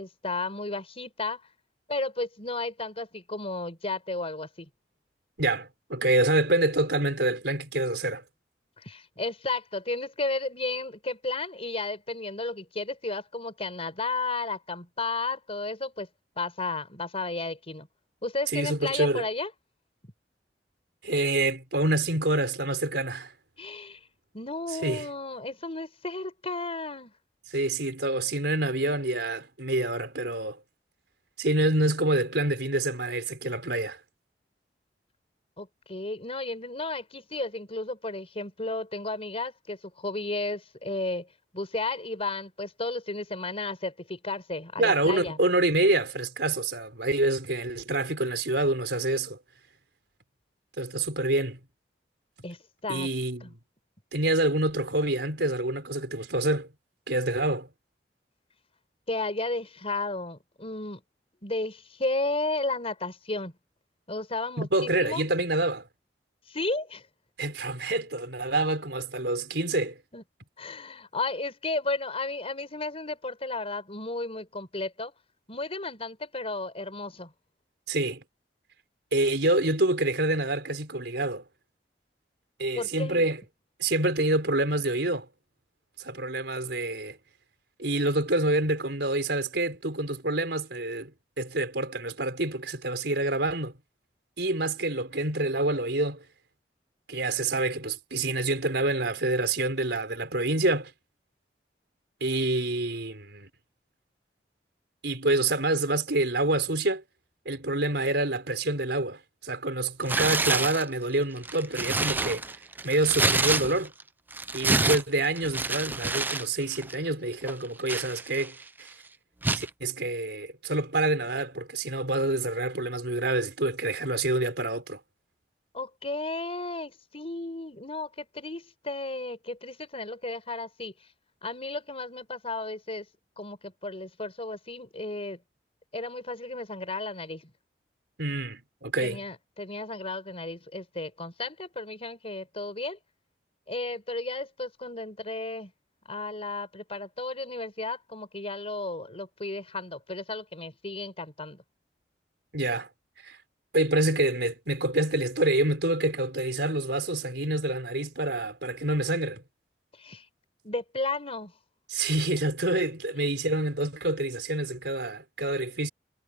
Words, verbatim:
está muy bajita, pero pues no hay tanto así como yate o algo así. Ya, ok, o sea, depende totalmente del plan que quieras hacer. Exacto, tienes que ver bien qué plan y ya dependiendo de lo que quieres, si vas como que a nadar, a acampar, todo eso, pues vas a, vas a Bahía de Quino. ¿Ustedes Sí, tienen súper playa por chévere. allá? Eh, para unas cinco horas, la más cercana. Sí, No, eso no es cerca. sí, sí, todo. Si no en avión, ya media hora, pero sí, no es, no es como de plan de fin de semana irse aquí a la playa. Ok, no, y ent- no, aquí sí, es incluso, por ejemplo, tengo amigas que su hobby es eh, bucear y van pues todos los fines de semana a certificarse a la Claro, uno, playa. una hora y media, frescazo. O sea, hay veces que en el tráfico en la ciudad uno se hace eso. Entonces está súper bien. ¿Y Exacto. tenías algún otro hobby antes, alguna cosa que te gustó hacer que has dejado? Que haya dejado. mm, dejé la natación. Me gustaba No puedo creer, yo muchísimo. también nadaba. ¿Sí? Te prometo, nadaba como hasta los quince. Ay, es que, bueno, a mí, a mí se me hace un deporte, la verdad, muy, muy completo, muy demandante, pero hermoso. Sí, Eh, yo, yo tuve que dejar de nadar casi que obligado. Eh, ¿Por qué? siempre, siempre he tenido problemas de oído, o sea, problemas de... Y los doctores me habían recomendado, y sabes qué, tú con tus problemas, eh, este deporte no es para ti porque se te va a seguir agravando. Y más que lo que entre el agua al oído, que ya se sabe que pues piscinas, yo entrenaba en la federación de la, de la provincia y, y pues, o sea, más, más que el agua sucia, el problema era la presión del agua. O sea, con, los, con cada clavada me dolía un montón, pero ya como que medio suprimí el dolor. Y después de años, de entrar, los últimos seis siete años, me dijeron como que, oye, ¿sabes qué? Si es que solo para de nadar porque si no vas a desarrollar problemas muy graves y tuve que dejarlo así de un día para otro. Ok, sí, no, qué triste, qué triste tenerlo que dejar así. A mí lo que más me pasaba a veces, como que por el esfuerzo o así, eh, era muy fácil que me sangrara la nariz. Mm, ok, Tenía, tenía sangrados de nariz, este, constante, pero me dijeron que todo bien. Eh, pero ya después cuando entré a la preparatoria, universidad, como que ya lo, lo fui dejando, pero es algo que me sigue encantando. ya. Oye, parece que me, me copiaste la historia. Yo me tuve que cauterizar los vasos sanguíneos de la nariz para, para que no me sangren. De plano. Sí, la tuve, me hicieron dos cauterizaciones en cada, cada orificio.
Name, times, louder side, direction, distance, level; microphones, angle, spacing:
voice 1, 0.0-1.4 1.9-4.7 8.8-16.1 16.4-17.9 18.2-19.5 23.6-24.0 24.3-27.1 35.6-41.3 41.5-45.4 52.4-53.1 53.4-53.5 59.1-61.0 61.4-63.5 64.1-65.3 66.5-67.0 70.1-70.2 70.6-75.1 75.5-77.3 82.7-83.2 125.7-130.9 131.4-133.1 133.4-135.4 135.9-137.5 139.0-143.0 143.7-145.7 146.1-151.6 160.0-160.2 160.6-161.5, left 2 dB, 35° left, 4.9 m, -33 dB
voice 2, 5.4-8.2 18.5-19.3 21.0-23.3 24.8-25.1 27.5-30.6 31.4-34.0 44.8-49.4 50.8-51.6 52.9-53.6 54.1-56.7 57.1-57.7 64.6-65.9 67.4-70.0 77.9-78.2 79.1-81.4 82.6-83.4 83.8-85.3 86.0-87.2 87.8-91.1 91.4-93.7 94.4-96.2 97.1-100.9 102.2-103.5 105.0-107.0 107.5-112.4 112.8-113.9 114.5-118.9 119.5-125.0 138.2-139.2 152.5-152.9 153.2-153.4 153.7-159.4 161.9-165.9, right 2 dB, 70° right, 5.3 m, -27 dB
Tearing, 110.0-110.8 111.4-114.0 114.3-116.5 116.7-116.9 117.5-118.6 119.4-119.7, right 3 dB, 10° right, 0.5 m, -27 dB
head